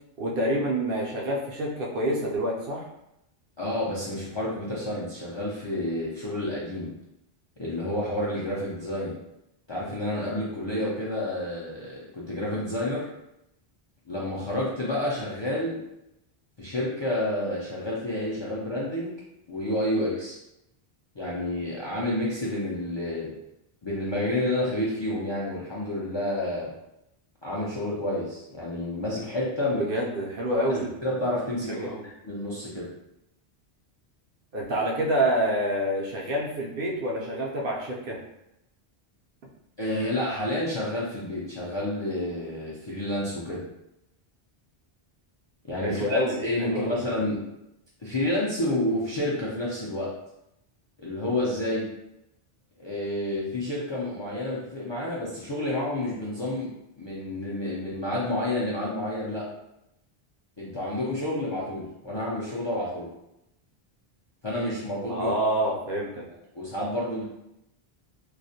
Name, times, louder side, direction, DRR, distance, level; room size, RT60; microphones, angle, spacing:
voice 1, 0.2-2.9 29.8-30.9 31.7-32.0 34.5-38.2 45.8-47.0 65.1-66.3, right 1 dB, 65° right, -2 dB, 0.7 m, -27 dB
voice 2, 3.6-6.9 7.6-9.1 9.7-13.1 14.1-15.8 16.6-19.1 19.5-20.4 21.2-23.3 23.8-26.7 27.4-29.8 31.0-31.9 32.2-32.9 39.8-43.7 45.6-47.4 48.0-50.1 51.0-51.9 52.8-56.7 57.0-59.5 60.6-63.1 64.4-65.3 66.5-67.2, left 1 dB, 45° left, -7 dB, 0.3 m, -29 dB
2.4 x 2.1 x 2.6 m, 0.85 s
omnidirectional pair, 1.1 m